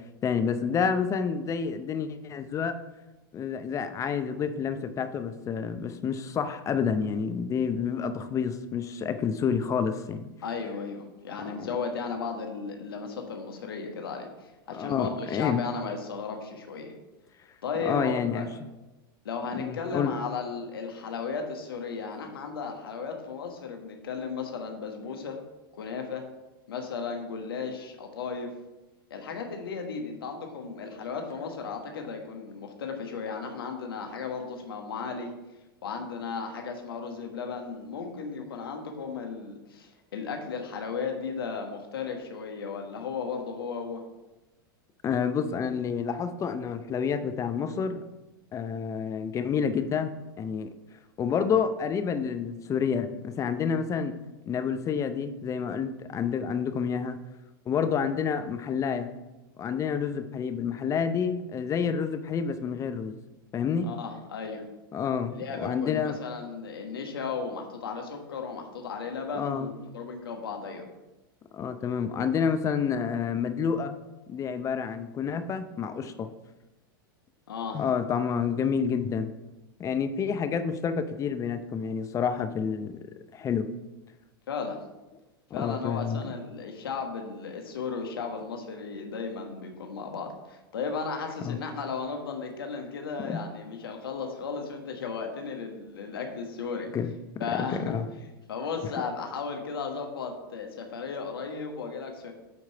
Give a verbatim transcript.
ثاني. بس ده مثلا زي الدنيا أذواق، إذا عايز يضيف اللمسة بتاعته، بس بس مش صح أبدا يعني، دي بيبقى تخبيص مش أكل سوري خالص يعني. ايوه ايوه، يعني مزود يعني بعض اللمسات المصرية كده عليه، عشان برضه اه الشعب يعني يعني ما يستغربش شوية. طيب اه يعني هقول لك، عشان لو هنتكلم قول. على ال- الحلويات السورية، يعني احنا عندنا الحلويات في مصر بنتكلم مثلا بسبوسة، كنافة، مثلا جلاش، قطايف، الحاجات اللي هي دي, دي انت عندكم الحلويات في مصر اعتقد هيكون مختلفة شوية. يعني احنا عندنا حاجة برضه اسمها ام علي، وعندنا حاجة اسمها رز بلبن. ممكن يكون عندكم ال... الاكل الحلويات دي ده مختلف شوية، ولا هو برضه هو هو؟ آه بص، أنا اللي لاحظته إن الحلويات بتاع مصر آه جميلة جدا يعني، وبرضه قريبة للسورية. مثلا عندنا مثلا النابلسية دي زي ما قلت، عندك عندكم إياها. وبرضه عندنا محلاية، وعندنا رز بحليب. المحلاية دي زي الرز بحليب بس من غير رز، فاهمني؟ اه ايوه، اللي اه هي بتكون وعندنا مثلا النشا ومحطوط عليه سكر ومحطوط عليه لبن اه ومضروبين كده في بعض. ايوه. اه تمام. عندنا مثلا آه مدلوقة، دي عبارة عن كنافة مع قشطة. اه اه طعمها جميل جدا. يعني في حاجات مشتركة كتير بيناتكم يعني الصراحة في الحلو. فعلا. اه فعلا، هو فعلا اساسا كده. ال- الشعب ال- السوري والشعب المصري دايما بيكون مع بعض. طيب انا حاسس ان اه احنا لو هنفضل نتكلم كده يعني مش هنخلص خالص، وانت شوقتني لل... للاكل السوري. كده. ف اه فبص، هبقى احاول كده اظبط سفرية قريب واجيلك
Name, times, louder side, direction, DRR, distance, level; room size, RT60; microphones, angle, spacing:
voice 1, 0.2-2.8 3.3-10.3 11.6-11.7 14.7-15.6 17.8-18.5 19.5-20.1 45.0-48.0 48.5-50.1 50.4-50.7 51.2-54.1 54.5-57.2 57.7-59.1 59.6-63.1 63.5-63.9 64.9-66.2 69.3-69.7 71.5-73.9 74.3-76.3 77.7-79.3 79.8-83.0 83.3-83.7 85.5-86.3 91.4-91.6 93.2-93.4 96.9-97.1 97.5-98.1, left 6 dB, 25° left, 10 dB, 0.6 m, -29 dB
voice 2, 10.4-16.9 17.6-18.5 19.2-25.4 25.7-26.2 26.7-28.5 29.1-35.3 35.8-44.0 63.8-64.6 65.3-70.9 77.5-77.8 84.5-84.8 85.5-96.9 97.4-97.9 98.5-102.3, left 5 dB, 85° left, 3 dB, 1.3 m, -35 dB
8.5 x 3.1 x 5.6 m, 1.0 s
hypercardioid pair, 115°, 12 cm